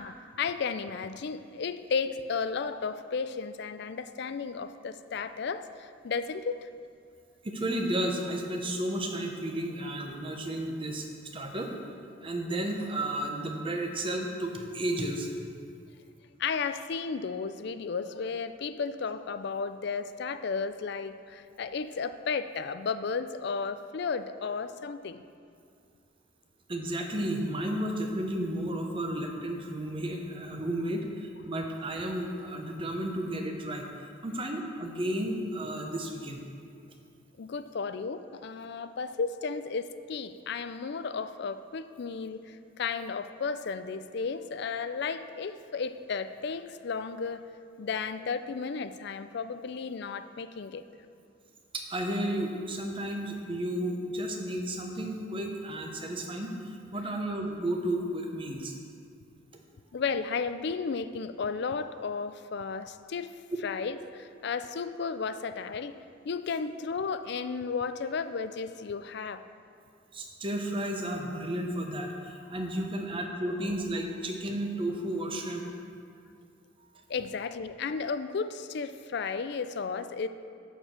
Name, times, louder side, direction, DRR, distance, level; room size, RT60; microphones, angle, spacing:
voice 1, 0.0-6.7 16.4-25.2 37.4-47.4 47.8-50.8 59.9-63.3 63.6-66.0 66.2-69.4 77.1-80.3, left 5 dB, 60° left, 12 dB, 0.4 m, -34 dB
voice 2, 7.4-11.1 11.3-11.7 12.2-15.3 26.7-33.9 34.2-36.4 51.7-56.5 56.9-58.7 70.1-75.6, right 1 dB, 25° right, 2 dB, 1.0 m, -32 dB
11.5 x 4.5 x 7.5 m, 2.4 s
head